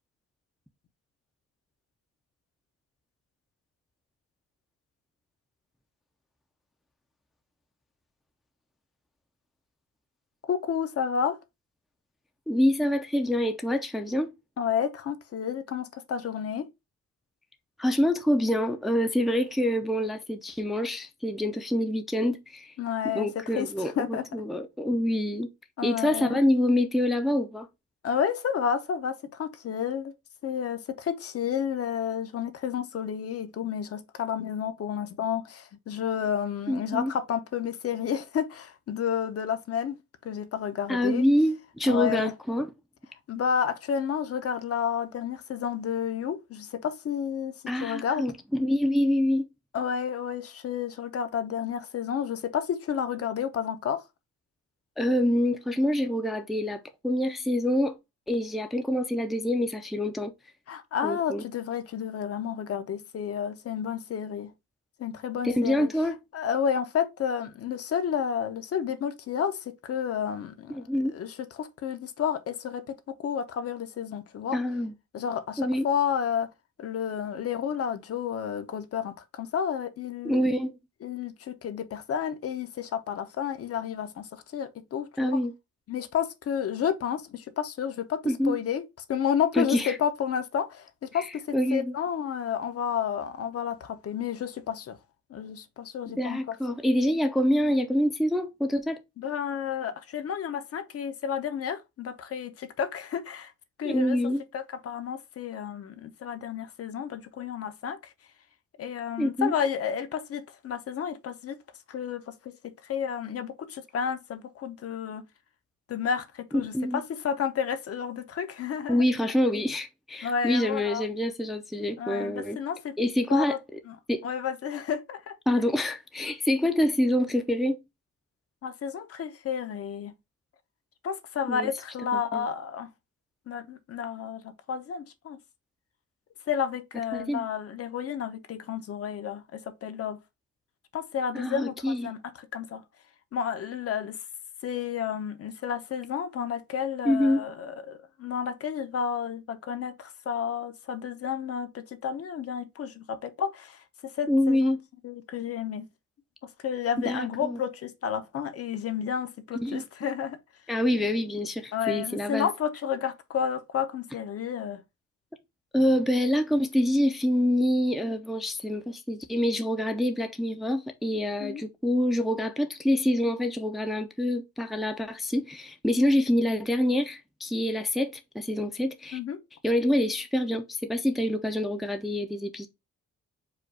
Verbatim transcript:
Coucou, ça va? Oui, ça va très bien et toi, tu vas bien? Ouais, tranquille. Comment se passe ta journée? Franchement, trop bien. Euh, c'est vrai que bon, là, c'est dimanche, c'est bientôt fini le week-end. Ouais, c'est Donc, euh, triste. bon, retour. Euh, oui. Et toi, ça Ouais. va niveau météo là-bas ou pas? Ouais, ça va, ça va, c'est tranquille. C'est euh, c'est très chill, euh, journée très ensoleillée et tout, mais je reste qu'à la maison pour l'instant. Je, euh, je Mhm. rattrape un peu mes séries de, de la semaine que j'ai pas Ah regardées. oui, tu Ouais. regardes quoi? Bah, actuellement, je regarde la dernière saison de You. Je sais pas si, si tu Ah, regardes. ok. Oui, oui, oui, oui. Ouais, ouais, je, je regarde la dernière saison. Je sais pas si tu l'as regardée ou pas encore. Euh, franchement, j'ai regardé la première saison et j'ai à peine commencé la deuxième, mais ça fait longtemps. Donc, Ah, tu bon. devrais, tu devrais vraiment regarder. C'est euh, c'est une bonne série. C'est une très bonne T'aimes bien, série. toi? Euh, ouais, en fait, euh, le seul, euh, le seul bémol qu'il y a, c'est que Mhm. euh, je trouve que l'histoire, elle se répète beaucoup à travers les saisons, tu vois. Ah, Genre, à chaque oui, fois, euh, le, l'héros, là, Joe euh, Goldberg, un truc comme ça, euh, il, oui. il tue que des personnes et il s'échappe à la fin, il arrive à s'en sortir et tout, tu Ah vois. oui. Mais je pense que, je pense, mais je suis pas sûre, je vais pas te Mhm. spoiler, parce que moi non plus, je sais Ok. pas pour l'instant, mais je pense que cette saison, Ok. euh, on va, on va l'attraper, mais je suis pas sûre. Je suis pas sûre, j'ai pas encore fait. D'accord. Et déjà, il y a combien, il y a combien de saisons au total? Ben, euh, actuellement, il y en a cinq et c'est la dernière, d'après TikTok. Ce que j'ai vu sur Oui. TikTok, apparemment, c'est euh, c'est la dernière saison. Ben, du coup, il y en a cinq. Et euh, ça Mhm. va, elle, elle passe vite. La saison, elle passe vite parce que parce que c'est très. Euh, il y a beaucoup de suspense, il y a beaucoup de, de meurtres et tout. Je sais pas Mhm. si ça t'intéresse, ce genre de truc. Oui, franchement, oui. Oui, Ouais, j'aime, voilà. j'aime bien ce genre de sujet. Ouais, Ouais, ouais, ben, ouais. sinon, c'est Et c'est quoi, quoi? c'est- Ouais, vas-y. pardon, c'est quoi ta saison préférée? Ma saison préférée. Je pense que ça va Moi aussi, être je te rappelle. la, la, la, la troisième, je pense. Celle avec La euh, troisième? la- l'héroïne avec les grandes oreilles, là. Elle s'appelle Love. Je pense que c'est la Ah, deuxième ou ok. troisième, un truc comme ça. Bon, le- le- c'est euh, c'est la saison dans laquelle, Mhm. euh, dans laquelle il va, il va connaître sa, sa deuxième euh, petite amie, ou bien épouse, je ne me rappelle pas. C'est cette saison Oui, qui- que j'ai aimée. Parce qu'il y avait un gros d'accord. plot twist à la fin et j'aime bien ces plot Mhm. twists. Ah oui, bah oui, bien sûr, c'est, Ouais, c'est mais la sinon, base. toi, tu regardes quoi, quoi comme série euh Euh, ben là, comme je t'ai dit, j'ai fini. Euh, bon, je sais même pas si je t'ai dit, mais je regardais Black Mirror et euh, Mhm. du coup, je regarde pas toutes les saisons en fait, je regarde un peu par là, par-ci. Mais sinon, j'ai fini la dernière qui est la sept, la saison sept. Mhm. Et honnêtement, elle est super bien. Je sais pas si tu as eu l'occasion de regarder des épisodes.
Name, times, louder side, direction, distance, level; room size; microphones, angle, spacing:
voice 1, 10.4-11.4 14.6-16.7 22.8-23.7 24.0-24.2 25.8-26.4 28.0-30.1 30.4-40.0 40.2-41.2 41.9-42.3 43.3-47.5 47.8-48.2 49.7-54.0 60.7-64.5 65.0-65.9 66.3-70.9 71.1-72.9 73.2-74.6 75.1-76.5 76.8-80.5 81.0-85.4 85.9-95.0 95.3-96.6 99.2-103.5 103.8-104.2 104.5-108.0 108.8-111.6 111.9-115.2 115.9-119.0 120.2-121.0 122.0-123.0 123.3-123.6 123.9-124.0 124.2-125.4 128.6-130.2 131.0-132.9 133.5-135.4 136.5-140.2 140.9-142.8 143.3-144.2 144.6-154.7 155.0-155.9 156.6-160.4 161.7-164.8 171.4-171.7 179.1-179.4, left 8 dB, 55° left, 0.6 m, -31 dB
voice 2, 12.5-14.3 17.8-22.7 23.0-25.5 25.8-27.7 36.7-37.1 40.9-42.7 47.7-49.4 55.0-58.0 58.3-60.3 61.0-61.4 65.4-66.2 70.8-71.2 74.5-74.9 75.6-75.9 80.2-80.7 85.2-85.5 88.2-88.6 89.5-90.0 91.1-91.2 91.5-91.9 96.2-99.0 103.8-104.4 109.2-109.5 116.7-117.0 118.9-122.6 123.0-123.6 124.1-124.3 125.5-127.8 131.5-131.7 132.1-132.5 137.1-137.4 141.3-142.1 147.0-147.4 154.3-154.8 157.1-157.6 159.6-159.8 160.7-162.5 165.7-179.2 179.6-182.7, left 1 dB, ahead, 0.4 m, -26 dB
4.9 x 2.3 x 4.6 m
wide cardioid pair, 155°, 29 cm